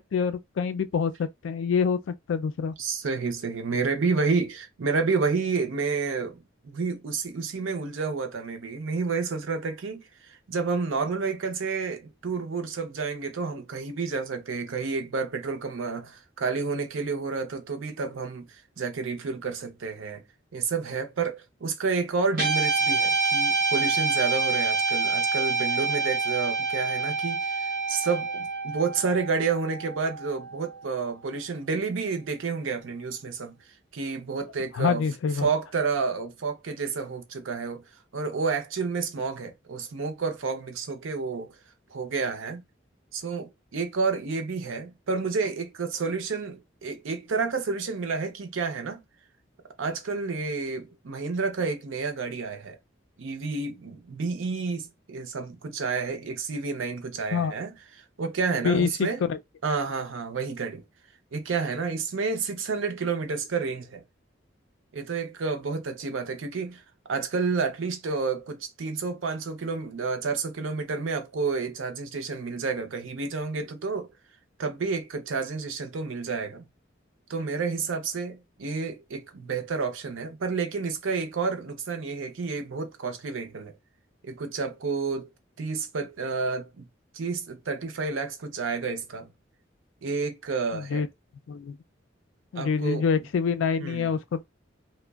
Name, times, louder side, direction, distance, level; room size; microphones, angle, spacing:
voice 1, 0.1-2.0 2.3-2.7 34.8-35.4 57.3-57.5 58.6-59.4 90.7-91.1 91.5-91.8 92.5-94.5, left 6 dB, 80° left, 0.3 m, -26 dB
voice 2, 2.8-20.2 20.5-33.5 33.9-35.1 35.4-37.8 38.1-41.5 41.9-42.6 43.1-49.0 49.8-52.8 53.2-57.7 58.2-59.2 59.6-60.8 61.3-64.0 64.9-66.8 67.1-74.1 74.6-76.6 77.3-83.7 84.2-85.3 85.6-86.9 87.1-89.3 90.0-91.0 92.5-93.0 93.8-94.1, right 4 dB, 85° right, 0.5 m, -30 dB
Guitar, 22.3-30.8, right 4 dB, 45° right, 0.7 m, -27 dB
2.6 x 2.1 x 2.2 m
head